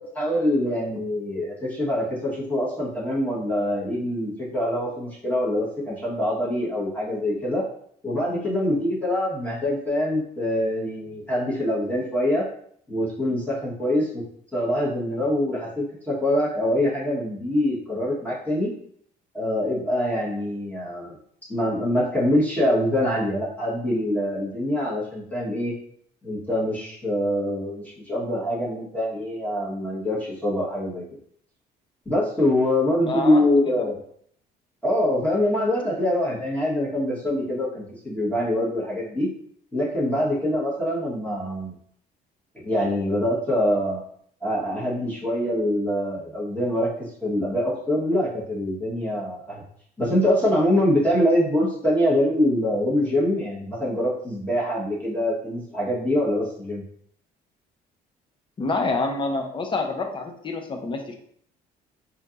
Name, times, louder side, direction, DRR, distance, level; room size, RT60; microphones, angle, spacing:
voice 1, 0.0-7.7 8.0-12.4 12.9-14.2 14.5-18.7 19.3-21.2 21.5-25.7 26.2-31.0 32.0-34.0 34.8-39.3 39.7-41.7 42.6-44.0 44.4-49.6 50.0-56.8, left 1 dB, 10° left, -8 dB, 1.4 m, -24 dB
voice 2, 33.0-33.9 58.6-61.1, left 3 dB, 30° left, 3 dB, 0.7 m, -27 dB
4.3 x 2.8 x 2.6 m, 0.64 s
cardioid pair, 110°, 17 cm